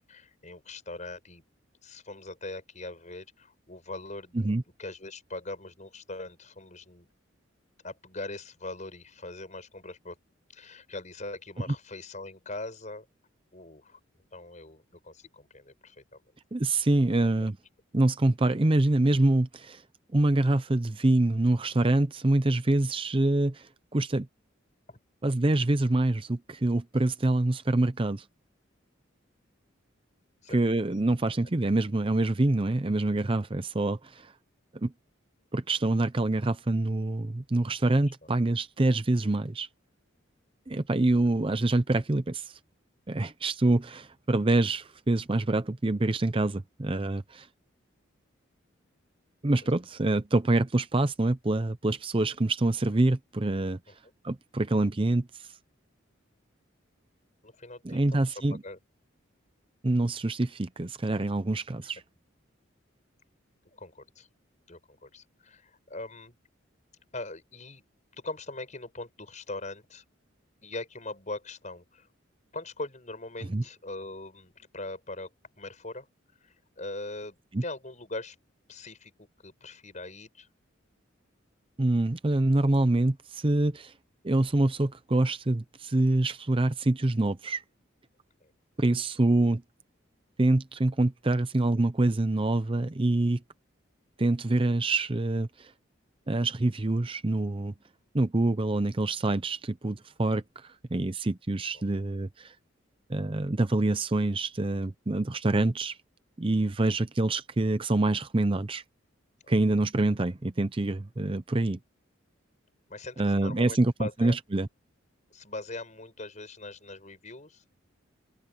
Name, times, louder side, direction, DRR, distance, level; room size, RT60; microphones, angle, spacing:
voice 1, 0.1-1.4 1.8-4.5 4.8-7.1 7.8-10.2 10.5-13.1 13.5-14.0 14.3-16.2 24.9-25.0 30.4-30.6 37.9-38.0 57.4-58.8 63.7-64.3 64.7-66.3 67.1-67.8 68.2-70.0 70.6-72.1 72.5-75.3 75.6-76.1 76.4-77.4 77.6-78.4 78.7-80.5 88.4-88.5 101.7-101.8 109.5-109.6 112.9-114.4 115.3-117.6, left 2 dB, 40° left, 6.9 m, -41 dB
voice 2, 16.5-17.6 17.9-19.8 20.1-24.3 25.2-28.2 30.5-34.3 34.7-34.9 35.5-39.7 40.7-42.6 43.1-47.5 49.4-53.8 54.2-55.5 57.8-58.6 59.8-62.0 73.5-73.6 77.5-77.6 81.8-83.9 84.2-87.6 88.8-89.6 90.4-93.4 94.2-95.7 96.3-97.7 98.1-102.5 103.1-106.0 106.4-108.8 109.5-111.8 113.2-114.7, right 2 dB, 25° right, 0.6 m, -26 dB
open air
head